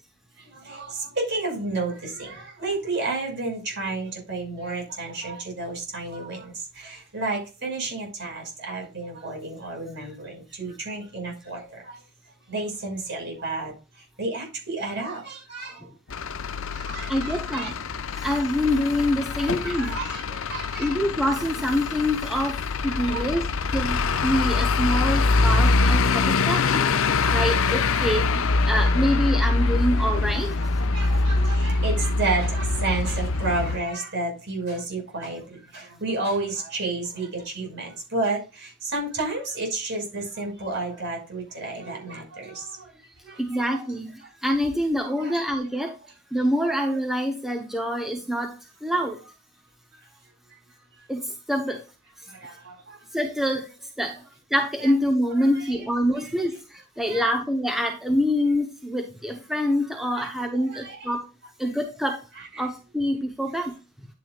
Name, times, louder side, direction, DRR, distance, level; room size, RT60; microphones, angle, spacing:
voice 1, 0.4-12.0 12.5-15.9 16.5-17.7 18.1-18.2 19.4-21.0 22.9-23.3 25.8-26.4 28.8-29.0 30.6-42.9 43.2-43.8 45.2-45.4 52.3-53.0 54.8-54.9 55.3-55.8 56.5-56.6 57.1-57.3 60.2-61.1 62.5-62.7, right 3 dB, 55° right, 1 dB, 6.1 m, -32 dB
Truck / Idling, 16.1-33.8, left 3 dB, 65° left, 0.7 m, -24 dB
voice 2, 17.1-17.8 18.1-20.0 20.8-23.5 23.7-30.6 43.3-45.9 46.3-49.3 51.1-51.8 52.2-52.3 53.1-54.2 54.5-61.2 61.6-62.2 62.6-63.8, equal, ahead, 2 dB, 0.9 m, -26 dB
10.5 x 9.4 x 2.5 m, 0.31 s
head